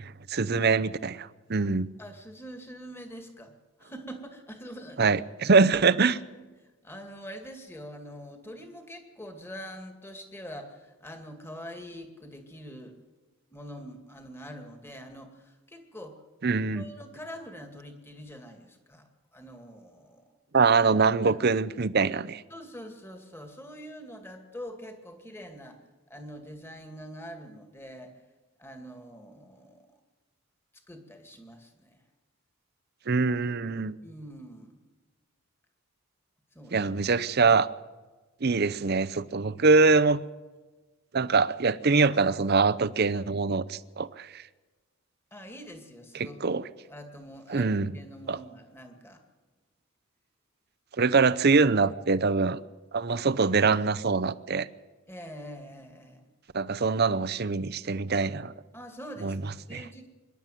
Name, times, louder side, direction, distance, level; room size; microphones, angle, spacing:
voice 1, 0.3-1.9 5.0-6.2 16.4-16.9 20.5-22.4 33.1-34.0 36.7-37.7 38.4-40.2 41.1-44.4 46.1-46.6 47.5-47.9 48.3-48.4 51.0-52.6 52.9-54.7 56.5-58.5 59.2-59.4 59.7-59.8, right 4 dB, 45° right, 0.7 m, -24 dB
voice 2, 2.0-3.5 3.8-5.1 6.3-6.4 6.8-13.0 13.5-16.1 16.8-19.1 19.3-20.3 20.6-21.4 22.5-25.8 26.1-28.1 28.6-29.9 30.9-32.0 34.0-34.7 36.5-36.9 45.3-46.6 46.9-49.2 55.1-56.2 58.7-60.1, equal, 10° left, 2.1 m, -44 dB
25.0 x 11.5 x 9.2 m
head